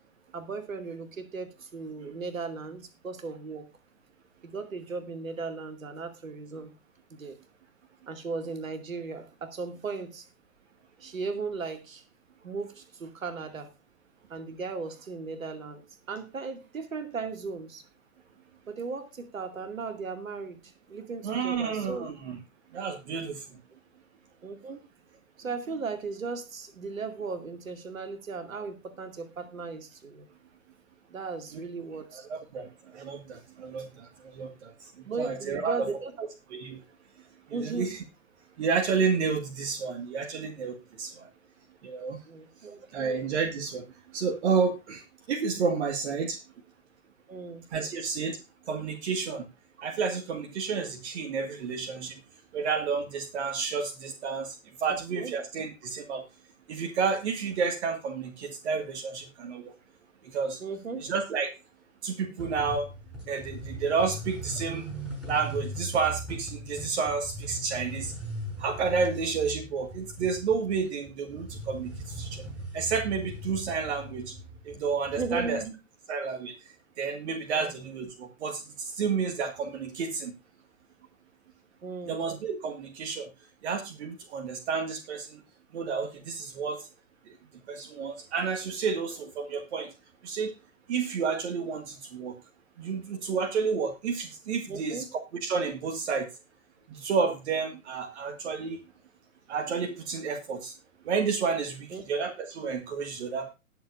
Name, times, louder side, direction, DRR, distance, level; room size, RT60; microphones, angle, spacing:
voice 1, 0.3-3.7 4.4-6.8 7.1-7.4 8.1-10.3 11.0-12.0 12.4-13.7 14.3-17.8 18.7-22.0 24.4-24.8 25.4-30.3 31.1-32.3 35.0-36.1 37.5-37.9 42.2-43.2 47.3-47.7 54.9-55.3 60.6-61.0 75.2-75.7 77.6-77.7 81.8-82.2 94.7-95.1 101.9-102.0, right 4 dB, 70° right, 8 dB, 2.5 m, -37 dB
voice 2, 21.2-22.4 22.7-23.6 31.5-31.6 32.1-35.9 36.5-36.8 37.5-38.0 38.6-41.3 41.8-42.2 42.9-43.9 44.1-46.4 47.7-48.4 48.7-49.5 49.8-52.2 52.5-56.3 56.7-59.7 60.2-60.6 61.0-61.5 62.0-62.9 63.2-64.8 65.2-68.1 68.6-74.4 74.6-75.6 76.1-76.6 77.0-80.3 82.1-83.3 83.6-85.4 85.7-86.9 87.3-87.4 87.7-89.9 90.2-90.5 90.9-92.3 92.8-95.0 95.4-96.3 96.9-98.8 99.5-100.7 101.0-103.5, right 5 dB, 50° right, 6 dB, 1.8 m, -31 dB
sound 1, 62.4-75.7, right 1 dB, ahead, 5.8 m, -40 dB
19.5 x 7.1 x 2.5 m, 0.26 s
figure-of-eight pair, 115°, 41 cm